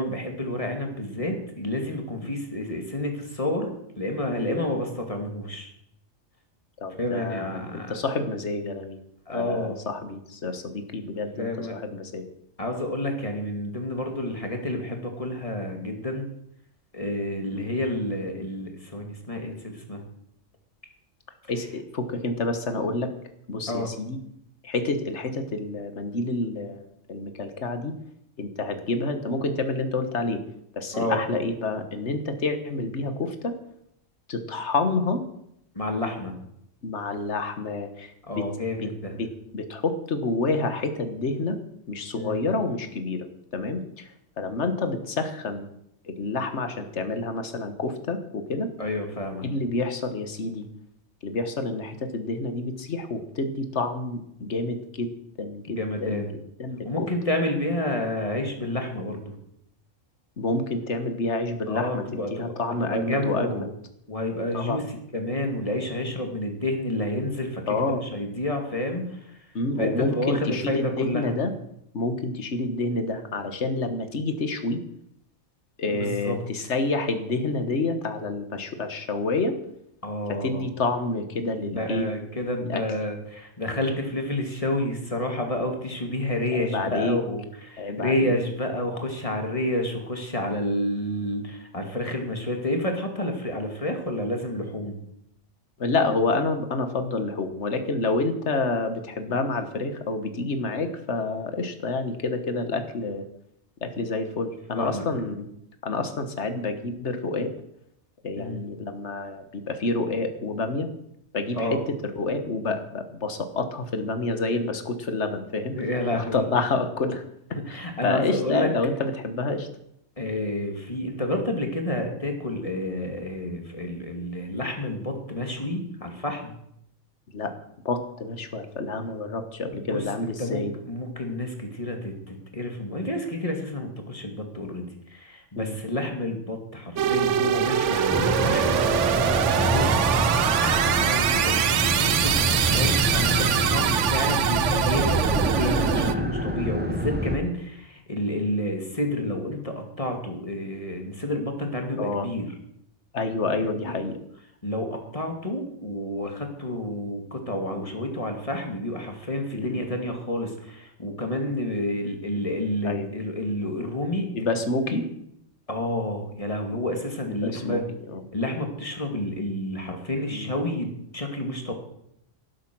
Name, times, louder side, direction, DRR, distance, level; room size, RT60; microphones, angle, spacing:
voice 1, 0.0-5.7 7.0-7.9 9.3-9.8 11.3-11.7 12.6-16.3 16.9-20.0 23.7-23.9 30.9-31.2 35.7-36.3 38.2-39.1 42.1-42.4 48.8-49.5 55.7-56.3 56.8-59.3 61.7-62.5 62.8-63.7 64.1-69.3 69.8-71.3 75.9-76.4 80.0-80.6 81.8-95.0 104.7-105.0 108.4-108.6 111.5-111.8 115.7-116.4 117.7-118.7 120.2-126.6 129.7-138.8 139.2-140.2 140.6-152.5 153.8-153.9 154.6-164.3 164.7-165.0 165.7-167.8 168.3-171.7, left 1 dB, 25° left, 3 dB, 2.4 m, -30 dB
voice 2, 6.8-9.0 9.3-12.3 17.5-17.7 21.5-23.1 23.5-24.2 24.6-27.9 28.4-30.4 30.7-33.6 34.3-35.2 36.8-38.5 38.8-38.9 39.2-41.6 41.9-43.3 43.5-44.1 44.4-45.6 46.1-48.7 49.4-50.7 51.2-55.1 55.4-56.2 56.6-57.1 60.4-63.7 64.5-64.8 67.7-68.0 69.5-71.5 71.9-74.8 75.8-79.6 80.3-82.1 82.6-82.8 86.5-87.2 87.8-88.4 95.8-103.3 103.8-105.5 105.8-107.5 108.2-110.9 111.3-115.8 116.1-117.2 117.7-119.7 127.3-127.5 127.9-130.8 135.5-135.8 139.4-139.7 152.0-152.3 153.1-154.2 157.8-157.9 159.5-159.8 162.8-163.1 164.3-165.0 167.4-167.8 168.1-168.2 170.3-170.5, left 3 dB, 60° left, 8 dB, 1.7 m, -28 dB
sound 1, 137.0-146.1, right 9 dB, 65° right, 1.0 m, -23 dB
sound 2, 138.1-147.4, equal, 10° right, 1.0 m, -27 dB
12.0 x 11.5 x 6.2 m, 0.75 s
omnidirectional pair, 1.4 m